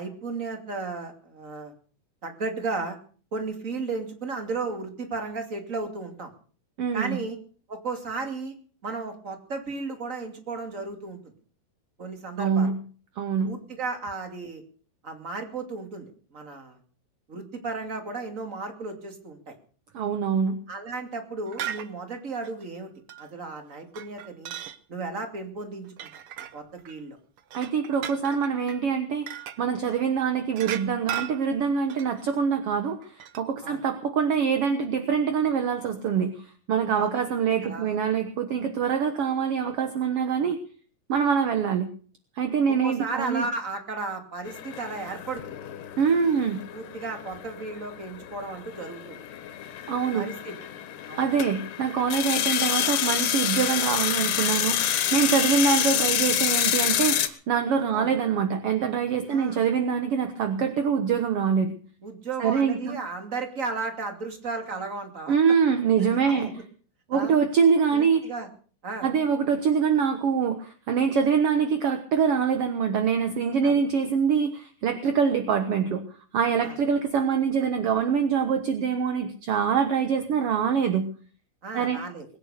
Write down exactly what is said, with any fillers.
నైపుణ్యత ఆహ్, తగ్గట్టుగా కొన్ని ఫీల్డ్ ఎంచుకొని అందులో వృత్తిపరంగా సెటిల్ అవుతూ ఉంటాం. హ్మ్. కానీ ఒక్కోసారి మనం ఒక కొత్త ఫీల్డ్ కూడా ఎంచుకోవడం జరుగుతూ ఉంటుంది. కొన్ని అవును. సందర్భాల్లో. అవును. పూర్తిగా అది ఆహ్, మారిపోతూ ఉంటుంది. మన వృత్తిపరంగా కూడా ఎన్నో మార్పులొచ్చేస్తూ ఉంటాయి. అవునవును. అలాంటప్పుడు నీ మొదటి అడుగు ఏమిటి? అసలు ఆ నైపుణ్యతని నువ్వెలా పెంపొందించుకుంటావు? ఆ కొత్త ఫీల్డ్‌లో? అయితే ఇప్పుడు ఒక్కోసారి మనం ఏంటి అంటే, మనం చదివిన దానికి విరుద్ధంగా అంటే విరుద్ధంగా అంటే నచ్చకుండా కాదు. ఒక్కొక్కసారి అవును. తప్పకుండా ఏదంటే డిఫరెంట్‌గానే వెళ్ళాల్సొస్తుంది. మనకు అవును. అవకాశం ఎలా లేకపోయినా, లేకపోతే ఇంక త్వరగా కావాలి అవకాశం అన్నా గానీ, మనం అలా వెళ్ళాలి. అయితే నేనేంటి ఒక్కోసారి అలా కాలేజ్ అక్కడ పరిస్థితి అలా ఏర్పడుతుంది. హ్మ్. పూర్తిగా కొత్త ఫీల్డ్‌లోకి ఎంచుకోవడం అంటూ జరుగుతుంది. అవును. పరిస్థితి. అవును. అదే. నా కాలేజ్ అయిపోయిన తర్వాత ఒక మంచి ఉద్యోగం రావాలి అనుకున్నాను. నేను చదివిన దాంట్లో ట్రై చేస్తే ఏంటి అంటే, దాంట్లో అవును. రాలేదనమాట. ఎంత ట్రై చేస్తే ఆ! నేను చదివిన దానికి నాకు తగ్గట్టుగా ఉద్యోగం రాలేదు. ఉద్యోగం సరే అన్నది ఇంకా అందరికీ అలాంటి అదృష్టాలు కలగవంటావా? హ్మ్. నిజమే. అవును. ఆ! ఒకటి వచ్చింది గానీ పూర్తిగా ఆ! అదే ఒకటొచ్చింది గానీ నాకు నేను చదివిన దానికి కరెక్ట్‌గా రాలేదనమాట. నేనసలు అది. ఇంజినీరింగ్ చేసింది ఎలక్ట్రికల్ డిపార్ట్‌మెంట్‌లో. ఆ ఆ! ఎలక్ట్రికల్‌కి సంబంధించి ఏదైనా గవర్నమెంట్ జాబ్ వచ్చిద్దేమో అని చాలా ట్రై చేసినా రాలేదు. ఆ! సరే రాలేదు.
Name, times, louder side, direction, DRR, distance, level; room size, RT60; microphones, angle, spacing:
voice 1, 0.0-1.7 2.2-3.0 3.3-6.3 6.9-7.4 7.7-8.5 8.8-11.3 12.0-12.7 13.5-14.6 15.0-16.8 17.3-19.5 20.7-22.9 23.2-24.5 24.9-26.1 26.5-27.2 33.6-33.8 37.0-37.1 37.6-37.9 42.7-45.6 46.7-49.2 50.1-50.5 51.1-51.3 57.9-58.1 59.3-59.7 62.0-65.3 66.3-66.5 67.1-67.4 67.9-68.5 68.8-69.1 73.6-73.8 76.6-76.8 81.6-82.3, right 3 dB, 25° right, 5 dB, 2.5 m, -34 dB
voice 2, 6.8-7.2 12.4-12.8 13.2-13.5 19.9-20.6 27.5-29.3 29.6-33.0 33.4-40.6 41.1-41.9 42.4-43.5 46.0-46.6 49.9-50.3 51.2-61.7 62.4-63.0 65.3-66.5 67.1-68.3 69.0-76.0 76.3-81.1 81.7-82.0, right 6 dB, 60° right, 8 dB, 1.6 m, -24 dB
sound 1, 21.5-21.9 22.4-22.6 23.1-23.3 23.7-24.8 25.9-27.0 27.4-28.8 29.3-29.6 30.5-32.2 33.0-33.4, right 11 dB, 90° right, 1.2 m, -36 dB
sound 2, 44.5-57.3, left 10 dB, 75° left, 2.9 m, -28 dB
21.5 x 9.5 x 6.6 m, 0.43 s
omnidirectional pair, 4.1 m